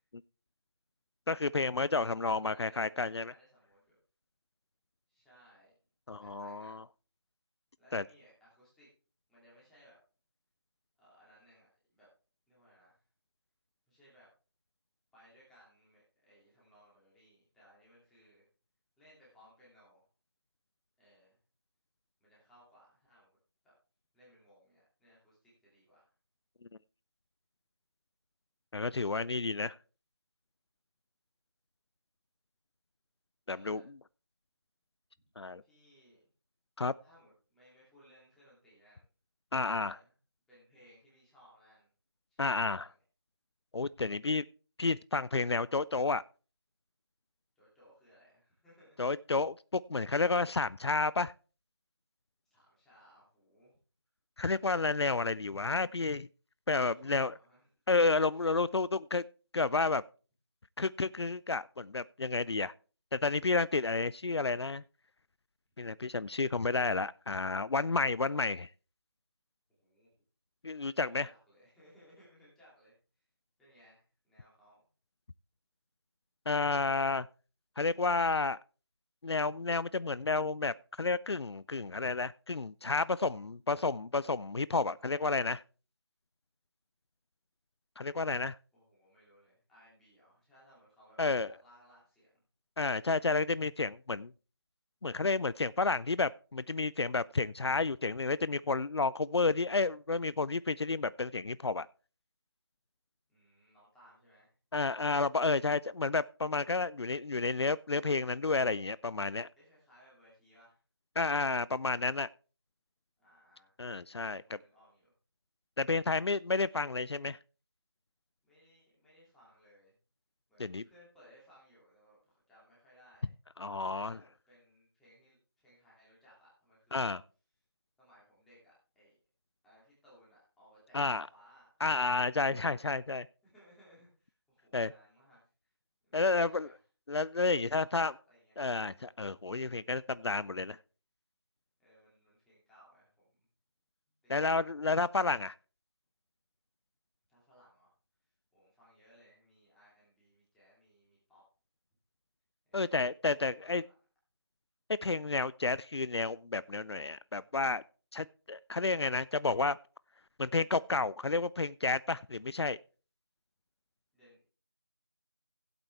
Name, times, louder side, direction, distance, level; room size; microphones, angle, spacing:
voice 1, 1.3-3.3 6.1-6.8 7.9-8.0 28.7-29.7 33.5-33.8 35.4-35.6 36.8-36.9 39.5-40.0 42.4-42.9 43.7-44.4 44.8-46.2 49.0-51.3 54.4-56.3 56.7-57.3 57.9-59.2 59.5-60.0 60.8-62.7 63.1-64.8 65.8-68.7 70.6-71.3 76.5-77.3 77.8-78.6 79.2-85.6 88.0-88.6 91.2-91.5 92.8-94.3 95.0-101.9 104.7-109.5 111.2-112.3 113.8-114.4 115.8-117.4 120.6-120.8 123.6-124.2 126.9-127.2 130.9-131.3 131.8-133.3 134.7-134.9 136.1-136.7 137.1-138.1 138.6-140.8 144.3-145.5 152.7-153.8 155.0-157.8 158.1-159.8 160.4-162.8, left 3 dB, 75° left, 0.4 m, -31 dB
voice 2, 2.2-4.0 5.1-5.7 6.2-6.9 7.8-8.9 9.3-10.0 11.0-12.1 12.5-13.0 13.9-14.3 15.1-18.5 19.0-20.0 21.0-21.4 22.2-23.4 23.6-23.7 24.1-26.1 33.5-33.9 35.6-36.3 37.0-39.1 39.7-40.1 40.5-41.9 42.3-42.9 47.6-49.0 52.5-53.8 56.8-57.6 58.2-58.6 69.8-70.1 71.0-73.2 73.6-74.9 88.7-92.4 103.3-104.5 109.6-110.8 113.2-113.7 114.3-115.1 118.4-119.9 120.5-123.3 123.9-127.0 128.0-129.2 129.6-132.4 133.4-135.5 136.0-136.8 137.7-138.6 138.9-139.0 141.8-143.5 144.2-144.5 144.8-144.9 147.3-147.9 148.5-151.4 152.7-153.9 164.1-164.5, equal, ahead, 2.6 m, -63 dB
16.0 x 8.1 x 3.3 m
figure-of-eight pair, 165°, 14 cm